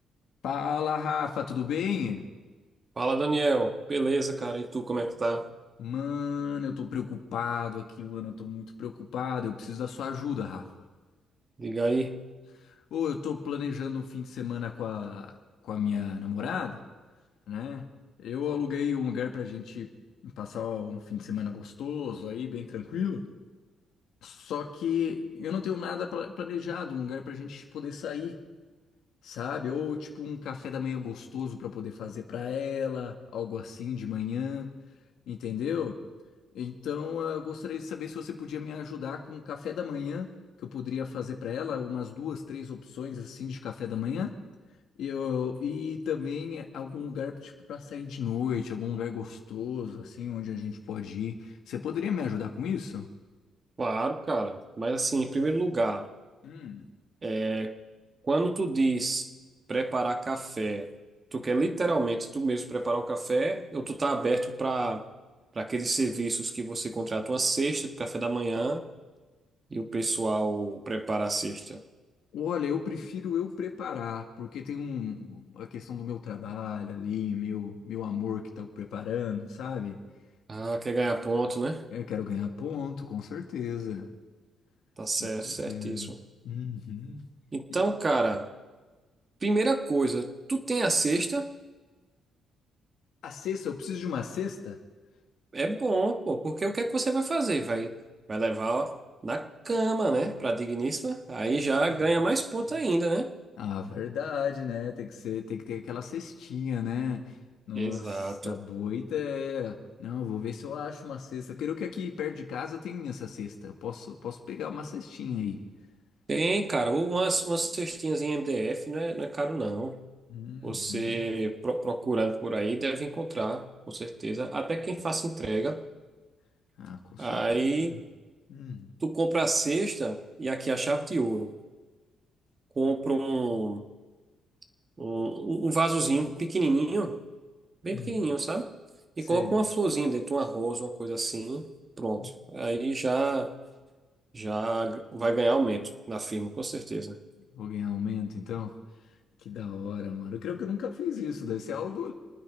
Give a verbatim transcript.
Fala, Rafa, tudo bem? Fala, Daniel. Beleza, cara? E tu, como é que tá? Mano, eu tô preocupado aqui, mano, eu tô muito preocupado, eu preciso da sua ajuda, Rafa. Diga aí. Ô, eu tô planejando um fim de semana com a, com a minha namorada, né? Eu aluguei um lugar pra gente passar um fim de semana gostoso aí, bem tranquilo. Só que eu não tenho nada pla- planejado, um lugar pra gente poder sair, sabe? Ou tipo um café da manhã gostoso para poder fazer para ela, algo assim de manhã, entendeu? Então eu gostaria de saber se você podia me ajudar com um café da manhã que eu poderia fazer para ela, umas duas, três opções assim de café da manhã. E Eu, e também algum lugar tipo para sair de noite, algum lugar gostoso assim onde a gente pode ir. Você poderia me ajudar com isso? Claro, cara. Mas assim, em primeiro lugar, quando tu diz preparar café, tu quer literalmente tu mesmo preparar o café ou tu tá aberto para para aqueles serviços que você contrata uma cesta de café da manhã e o pessoal prepara a cesta? Olha, eu prefiro eu preparar, porque tem um, a questão do meu trabalho ali, meu, meu amor que tá preparando, sabe? Ah, quer ganhar ponto, né? Eu quero ganhar ponto, com certeza. Tá Com certo, certeza. certíssimo. Uhum. Então, cara, primeira coisa, tu tem a cesta? A cesta, eu preciso de uma cesta? É bom, pô, porque o que é que você vai fazer? Vai, vai levar na cama, né? Pra digníssima. Aí já ganha mais ponto ainda, né? Ah, verdade, né? Tem que ser, tem que ter aquela cestinha, né? Nossa, Exato. boa ideia. Não, eu vou ver se eu acho uma cesta. Eu quero que aqui perto de casa tem essa cesta. Eu posso, posso pegar uma cestinha aí. Tem, cara, umas, umas cestinhas em M D F não é, não é caro, não. Uhum. Você pro- procurando por aí deve encontrar, com certeza. Até quem faça entrega. Ah, com certeza. Aí Hum. tu compra a cesta e aqui a chave de ouro. Compra um, um, um vasozinho pequenininho, bem pequenininho, sabe? E coloca uma Sei. florzinha dentro, uma rosa, uma coisa assim. Pronto. Aí já já vai ganhar aumento na firma, com certeza. Vou ganhar aumento, então? Que da hora, mano. Eu creio que eu nunca fiz isso. Deve ser algo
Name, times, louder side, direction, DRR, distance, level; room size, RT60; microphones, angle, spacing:
voice 1, 0.4-2.3 5.8-10.8 12.6-15.4 15.6-16.8 17.5-17.9 18.2-19.9 20.2-23.3 24.2-28.4 29.2-34.7 35.3-36.0 36.5-40.3 40.6-44.3 45.0-53.1 56.4-56.9 72.3-80.0 81.9-84.1 85.2-86.1 86.4-87.3 87.7-87.8 93.2-94.8 101.9-102.0 103.6-107.4 107.7-115.6 120.3-121.2 126.8-127.4 127.8-128.0 128.5-128.9 137.9-138.2 139.2-139.6 142.2-142.3 147.5-148.8 149.4-152.1, left 7 dB, 75° left, 3 dB, 1.9 m, -34 dB
voice 2, 3.0-5.5 11.6-12.2 53.8-56.1 57.2-57.7 58.2-59.3 59.7-60.9 61.3-65.0 65.5-68.8 69.7-71.8 80.5-81.8 85.0-86.2 87.5-88.5 89.4-91.5 95.5-97.9 98.3-103.3 107.7-108.6 116.3-120.0 120.6-125.8 127.2-128.0 129.0-131.5 132.7-133.9 135.0-137.2 137.8-138.7 139.2-141.7 142.0-143.5 144.3-147.2, right 2 dB, 30° right, 6 dB, 1.6 m, -28 dB
27.5 x 9.7 x 5.2 m, 1.3 s
cardioid pair, 90°, 0 cm